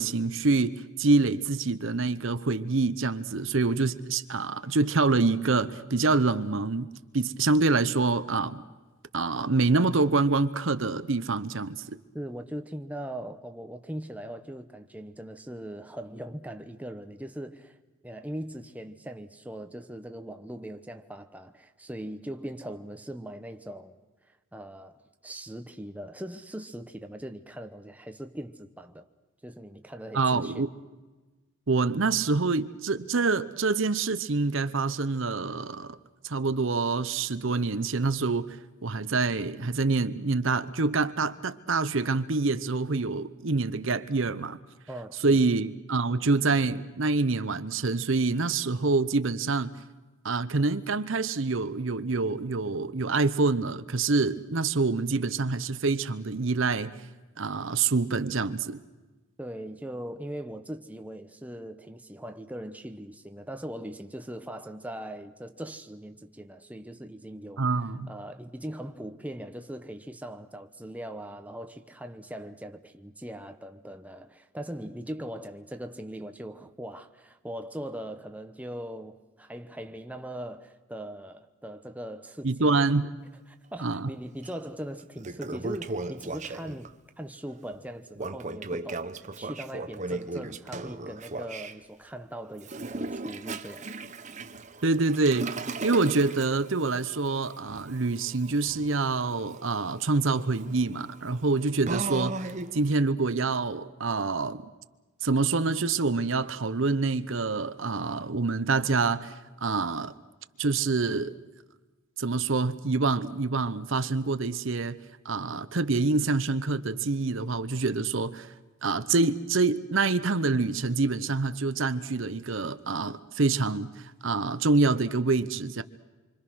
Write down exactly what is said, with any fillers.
情绪，积累自己的那个回忆这样子，所以我就啊、呃、就挑了一个比较冷门，比相对来说啊。呃啊、呃，没那么多观光客的地方，这样子。是，我就听到，我我我听起来，我就感觉你真的是很勇敢的一个人。你就是，呃，因为之前像你说的，就是这个网络没有这样发达，所以就变成我们是买那种，呃，实体的，是是实体的吗？就是你看的东西，还是电子版的？就是你你看的那些资讯。我那时候这这这件事情应该发生了差不多十多年前，那时候。我还在还在念念大，就刚大大大学刚毕业之后会有一年的 gap year 嘛，哦、所以啊、呃、我就在那一年完成，所以那时候基本上啊、呃、可能刚开始有有有有有 iPhone 了，可是那时候我们基本上还是非常的依赖啊、呃、书本这样子。对，就因为我自己我也是挺喜欢一个人去旅行的，但是我旅行就是发生在这这十年之间了，所以就是已经有、嗯、呃已经很普遍了，就是可以去上网找资料啊，然后去看一下人家的评价啊等等啊。但是你你就跟我讲你这个经历，我就哇，我做的可能就还还没那么的的这个刺激。极端啊，你你你做的真的是挺刺激，就是你只是看。看书本这样子，然后你去到那边真正它会跟那个你所看到的有一点出入这样。对对对，因为我觉得对我来说，啊、呃，旅行就是要啊、呃、创造回忆嘛，然后我就觉得说，今天如果要啊、呃、怎么说呢，就是我们要讨论那个啊、呃、我们大家啊、呃、就是怎么说以往以往发生过的一些。啊、呃，特别印象深刻的记忆的话，我就觉得说，啊、呃，这这那一趟的旅程，基本上它就占据了一个啊、呃、非常啊、呃、重要的一个位置，这样。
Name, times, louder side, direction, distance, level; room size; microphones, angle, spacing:
voice 1, 0.0-6.9 7.1-8.6 9.1-11.8 30.1-30.7 31.7-36.0 36.2-44.6 45.2-49.7 50.2-56.9 57.4-58.8 67.6-68.1 82.4-83.1 83.8-84.1 94.8-95.5 95.8-104.6 105.2-110.1 110.6-111.3 112.2-115.0 115.2-118.5 118.8-125.8, right 3 dB, 60° right, 0.9 m, -26 dB
voice 2, 12.1-17.8 18.0-24.0 24.3-29.1 29.4-30.7 44.9-45.4 59.4-67.7 68.1-82.7 83.5-86.9 87.2-93.9, right 1 dB, 5° right, 1.0 m, -40 dB
Toilet flush, 84.4-84.5 85.0-86.9 88.2-91.7 92.6-102.9, right 3 dB, 35° right, 1.0 m, -37 dB
27.0 x 25.5 x 6.2 m
head